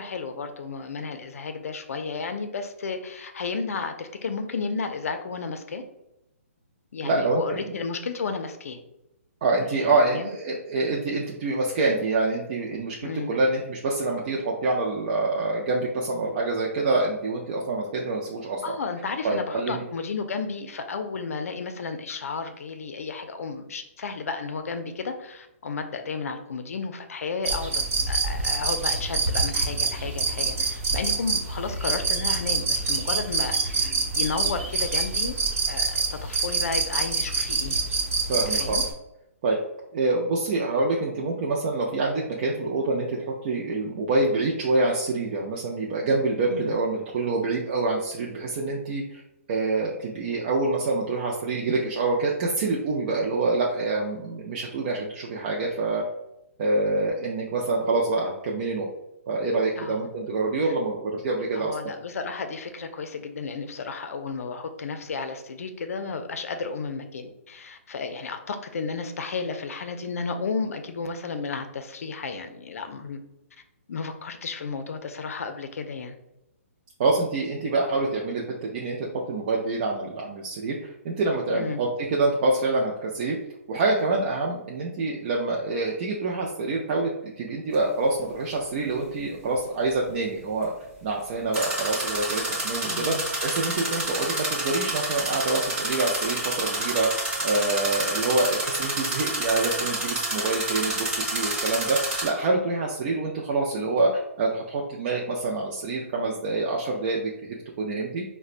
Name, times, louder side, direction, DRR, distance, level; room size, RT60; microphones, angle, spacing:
voice 1, 0.0-5.8 6.9-8.8 9.7-10.3 13.0-13.3 18.6-35.3 35.7-37.7 38.5-38.8 46.5-46.7 59.8-60.0 60.6-60.7 61.5-73.2 73.9-76.2 81.5-81.8 92.9-93.3, left 4 dB, 75° left, 7 dB, 0.5 m, -33 dB
voice 2, 7.0-7.6 9.4-18.8 19.2-19.8 38.3-38.8 39.4-39.6 39.9-49.2 49.5-56.0 56.6-58.9 59.3-61.8 77.0-83.4 83.7-90.7 91.0-93.1 93.4-97.1 97.4-108.2, right 3 dB, 35° right, -2 dB, 0.4 m, -26 dB
sound 1, 27.5-38.9, right 4 dB, 60° right, 1.0 m, -26 dB
sound 2, 87.7-87.8 91.5-102.3, right 1 dB, 20° right, 0.9 m, -29 dB
4.0 x 2.1 x 2.4 m, 0.89 s
hypercardioid pair, 155°, 8 cm